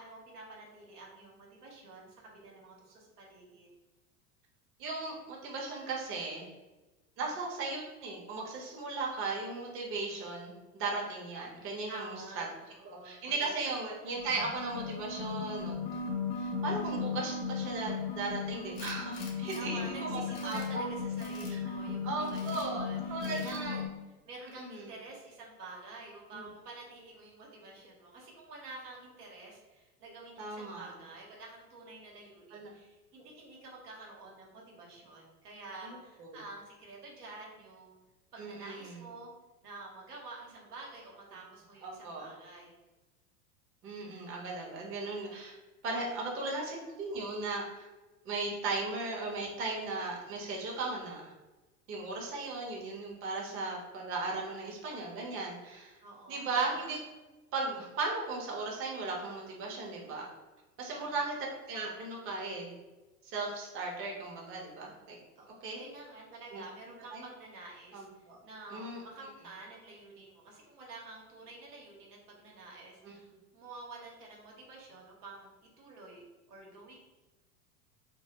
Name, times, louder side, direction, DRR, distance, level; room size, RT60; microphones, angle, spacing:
voice 1, 0.0-3.7 7.2-7.3 11.9-13.8 19.5-23.9 24.2-38.0 38.3-39.3 39.6-42.8 56.0-56.9 60.9-61.3 65.4-75.5 75.8-76.9, right 2 dB, 80° right, -2 dB, 0.9 m, -49 dB
voice 2, 4.8-6.5 7.2-12.4 12.8-15.8 16.4-20.9 21.5-21.6 22.0-23.8 24.6-24.9 26.3-26.5 30.4-30.9 32.5-32.7 35.8-36.4 38.4-38.9 41.8-42.3 43.8-45.5 45.8-47.9 48.2-51.3 51.9-56.0 56.3-57.0 57.5-60.3 60.8-61.3 61.7-62.7 63.3-65.2 65.6-65.8 66.5-66.6 67.1-67.2 67.9-68.4 68.7-69.0 73.0-73.2, right 3 dB, 30° right, -2 dB, 0.6 m, -37 dB
sound 1, 14.2-23.9, left 5 dB, 80° left, 0.7 m, -36 dB
Tools, 18.7-19.6 20.1-20.7 21.2-21.5 22.2-22.7 23.2-23.6, left 4 dB, 50° left, 0.8 m, -50 dB
2.2 x 2.0 x 2.8 m, 1.1 s
hypercardioid pair, 90°, 46 cm